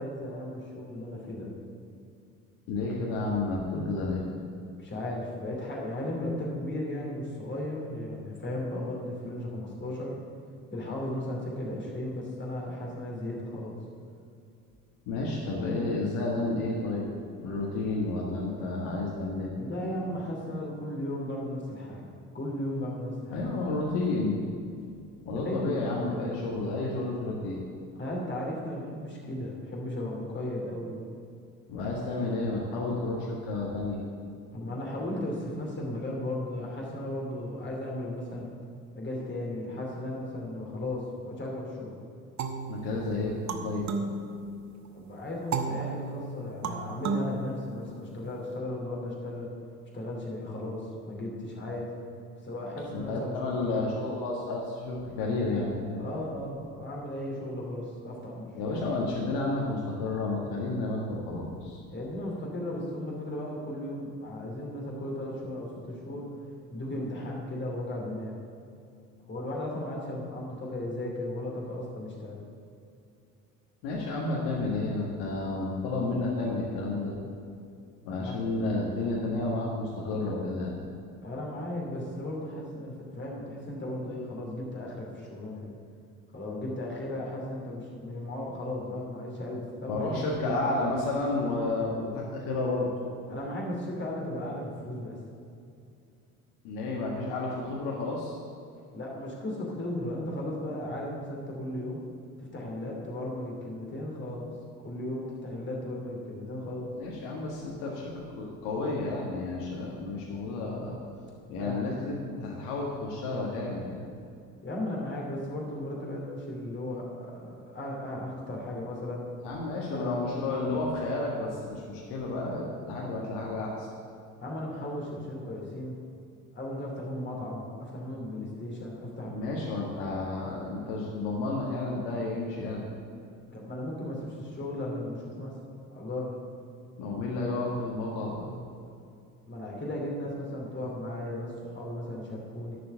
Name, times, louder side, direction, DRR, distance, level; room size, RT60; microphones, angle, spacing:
voice 1, 0.0-1.5 4.8-10.2 10.7-13.8 19.6-23.5 25.2-25.7 28.0-31.0 34.5-38.5 38.9-42.0 44.9-49.5 49.9-51.9 52.4-53.8 56.0-58.9 61.9-66.3 66.7-68.4 69.3-72.4 78.1-78.4 81.2-85.7 86.3-90.6 93.3-95.2 98.9-102.0 102.4-104.5 104.8-106.9 111.6-112.0 114.6-119.3 119.9-120.2 124.4-126.0 126.5-129.6 133.5-135.6 135.9-136.4 139.5-142.8, left 1 dB, 25° left, -3 dB, 2.8 m, -36 dB
voice 2, 2.7-4.2 15.1-17.1 17.4-19.5 23.3-24.4 25.2-27.6 31.7-34.0 42.7-43.3 43.6-43.9 52.9-56.0 58.6-61.8 73.8-77.2 78.0-80.7 89.9-92.9 96.6-98.4 106.9-111.0 111.5-114.0 119.4-123.9 129.3-132.8 137.0-138.5, left 2 dB, 60° left, -2 dB, 1.7 m, -31 dB
sound 1, 42.4-44.9 45.5-48.3, right 4 dB, 40° right, 1.0 m, -34 dB
11.0 x 5.1 x 8.0 m, 2.5 s
figure-of-eight pair, 60°, 46 cm